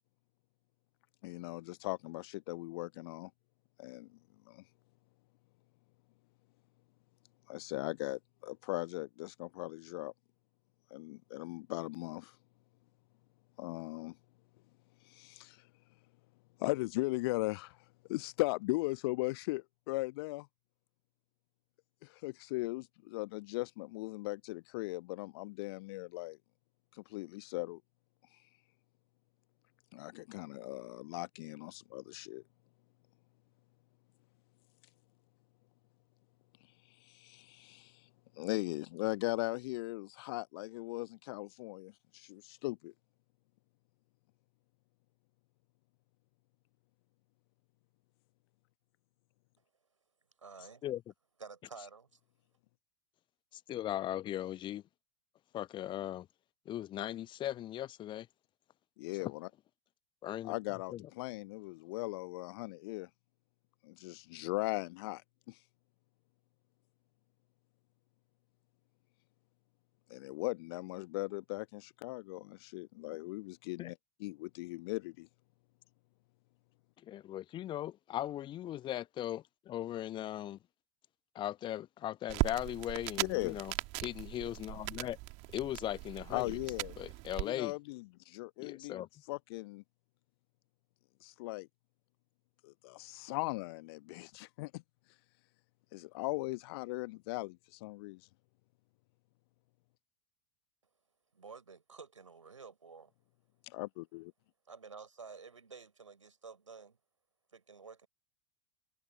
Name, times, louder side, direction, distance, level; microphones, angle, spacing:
voice 1, 1.2-3.3 3.8-4.2 4.5-4.6 7.5-10.1 10.9-12.4 13.6-14.2 15.0-15.7 16.6-17.8 18.1-20.5 22.0-26.4 26.9-27.8 29.9-32.4 37.0-38.0 38.3-42.9 59.0-59.5 60.4-63.1 63.8-65.2 65.5-65.6 70.1-75.3 83.2-83.6 86.3-86.9 87.4-89.8 91.2-91.7 92.6-94.8 95.9-98.2 103.7-104.3, left 22 dB, 50° left, 1.2 m, -38 dB
voice 2, 50.4-50.8 51.4-52.2 101.3-103.1 104.7-107.0 107.5-108.1, right 5 dB, 75° right, 4.4 m, -51 dB
voice 3, 53.7-54.8 55.5-56.3 56.7-58.3 59.2-59.3 60.2-60.5 60.9-61.0 73.8-73.9 77.0-80.6 81.3-83.7 84.0-85.2 85.5-86.6 87.0-87.7 88.6-89.1, left 12 dB, 30° left, 1.0 m, -38 dB
sound 1, 82.3-87.4, right 25 dB, 45° right, 2.7 m, -39 dB
figure-of-eight pair, 85°, 16 cm